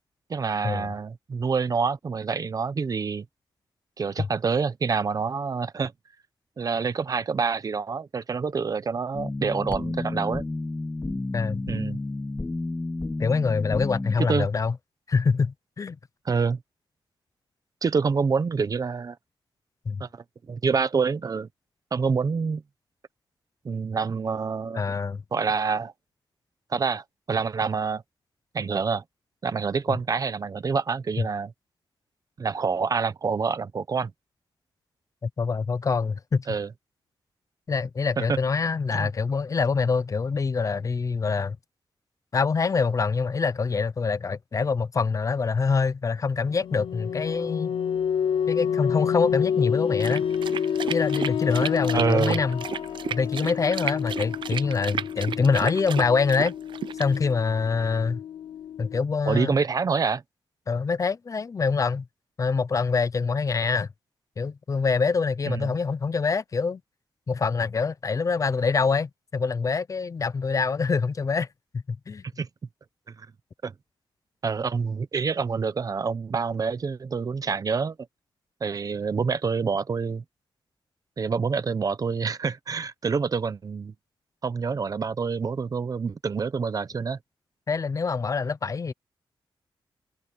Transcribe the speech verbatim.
Chắc là Ừ. nuôi nó xong rồi dạy nó cái gì, kiểu chắc là tới khi nào mà nó là lên cấp hai cấp ba gì đó cho cho nó có tự cho nó để ổn ổn giai đoạn đầu ấy. À, Ừ. kiểu mấy người mà làm kế hoạch thì không chứ làm tôi được đâu. ờ, chứ tôi không có muốn kiểu như là Ừ. ờ, như ba tôi ấy, ờ, không có muốn ừ, làm ờ, À, gọi là sao ta, gọi là làm ờ, ảnh hưởng à, làm ảnh hưởng tới con cái hay làm ảnh hưởng tới vợ á, kiểu như là làm khổ à, làm khổ vợ làm khổ con. có vợ có con. Ừ. Ý là, ý là kiểu tôi nói á, là kiểu bố, ý là bố mẹ tôi kiểu đi gọi là đi gọi là ba bốn tháng về một lần, nhưng mà ý là cỡ vậy là tôi lại cỡ đã gọi một phần nào đó gọi là hơi hơi gọi là không cảm giác được cái cái cái không không không có cảm giác nhiều với bố mẹ đó. Chứ là đi chứ đừng nói với ông là kiểu mấy Ừ. năm, đây chỉ có mấy tháng thôi á mà kiểu, kiểu như là kiểu, kiểu mình ở với ông bà quen rồi đấy, xong khi mà mình kiểu Ủa đi có mấy tháng thôi à? ờ, mấy tháng mấy tháng về một lần, mà một lần về chừng một hai ngày à, kiểu về bế tôi này kia Ừ. mà tôi không không không cho bế, kiểu một phần là kiểu tại lúc đó ba tôi để râu ấy, xong một lần bế cái đâm tôi đau á, cái tôi không cho bế. Ờ, ông ít nhất ông còn được hả, ông bao bé chứ tôi cũng chả nhớ. Tại vì bố mẹ tôi bỏ tôi, thì bố mẹ tôi bỏ tôi từ lúc mà tôi còn không nhớ nổi là ba tôi bố tôi có từng bế tôi bao giờ chưa nữa. Thế là nếu mà ông bảo là lớp bảy thì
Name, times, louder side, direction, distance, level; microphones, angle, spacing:
voice 1, 0.3-3.2 4.0-5.9 6.6-10.4 11.7-12.0 14.3-14.5 16.2-16.6 17.8-19.2 20.0-21.5 21.9-22.6 23.6-25.0 25.3-25.9 26.7-28.0 28.5-29.0 29.4-31.5 32.4-34.1 36.5-36.7 38.2-38.3 38.9-39.1 51.9-52.4 59.3-60.2 65.5-65.7 72.4-72.5 73.2-73.3 73.6-73.7 74.4-78.0 78.6-80.2 81.2-83.9 84.4-87.2, right 5 dB, 45° right, 0.9 m, -27 dB
sound 1, 9.1-14.1, left 2 dB, 20° left, 1.6 m, -31 dB
voice 2, 13.2-14.7 15.1-16.0 19.9-20.0 24.7-25.2 35.2-36.5 37.7-41.6 42.3-47.7 48.5-50.2 50.9-52.6 53.1-56.5 57.0-58.2 58.8-59.5 60.7-62.1 62.4-63.9 64.4-66.8 67.3-71.5 71.9-72.2 87.7-88.9, left 5 dB, 40° left, 0.6 m, -25 dB
sound 2, 46.5-59.0, left 8 dB, 80° left, 0.6 m, -29 dB
sound 3, 50.0-57.3, right 8 dB, 65° right, 0.4 m, -33 dB
wide cardioid pair, 135°, 9 cm